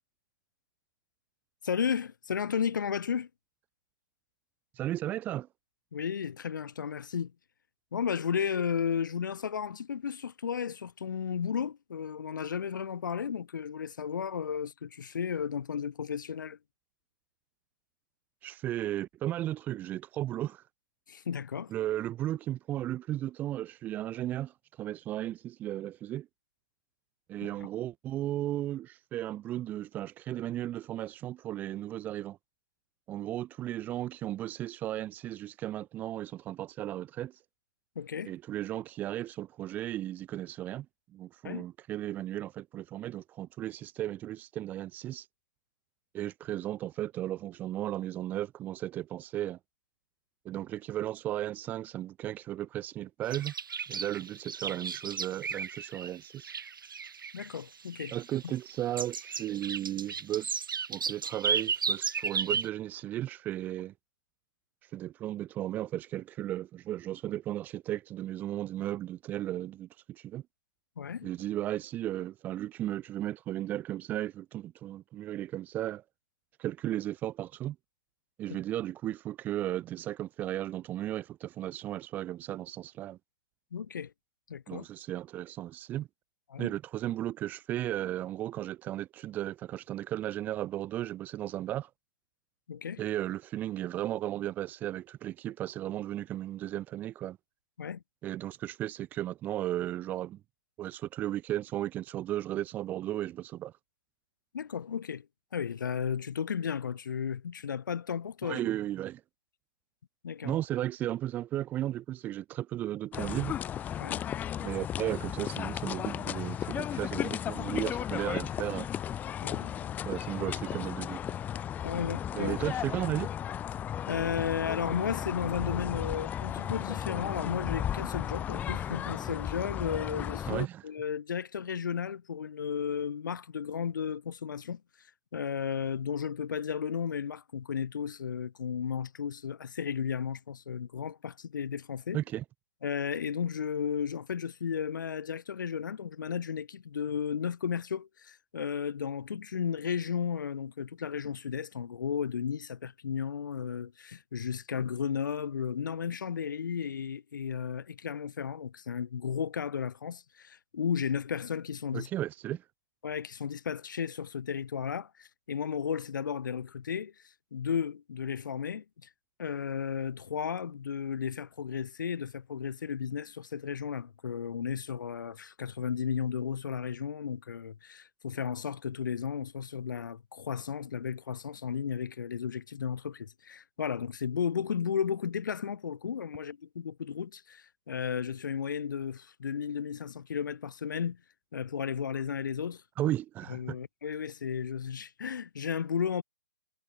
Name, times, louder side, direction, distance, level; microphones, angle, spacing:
voice 1, 1.6-3.3 5.9-7.3 7.9-16.6 21.1-21.7 38.0-38.3 41.4-41.6 57.3-58.2 58.4-58.5 71.0-71.3 78.5-78.6 83.7-84.1 84.5-84.8 86.5-86.7 92.7-93.0 97.8-98.0 104.5-105.3 105.5-108.6 110.2-110.6 114.0-114.2 119.4-120.0 121.8-122.6 124.1-134.8 135.3-142.2 142.8-162.1 163.0-167.1 167.5-169.1 169.4-191.2 191.5-193.1 193.5-196.2, left 7 dB, 60° left, 2.5 m, -34 dB
voice 2, 4.8-5.5 18.4-20.6 21.7-24.5 24.8-26.3 27.3-32.4 33.1-37.3 38.2-40.9 41.1-45.3 46.1-49.6 50.4-53.5 53.9-56.5 58.1-60.6 60.9-63.9 64.9-70.4 71.2-76.0 76.6-77.8 78.4-83.2 84.7-86.1 86.6-91.9 93.0-97.4 98.2-100.4 100.8-103.7 108.4-109.2 110.4-113.5 114.6-118.9 120.0-121.2 122.3-123.3 130.5-130.8 142.1-142.4 161.9-162.6 193.0-193.8, right 13 dB, 15° right, 0.7 m, -35 dB
sound 1, 53.3-56.2 56.4-57.6 57.9-58.7 59.0-62.7, right 6 dB, 70° right, 3.2 m, -34 dB
sound 2, 113.1-130.7, left 10 dB, 15° left, 3.8 m, -35 dB
hypercardioid pair, 145°, 12 cm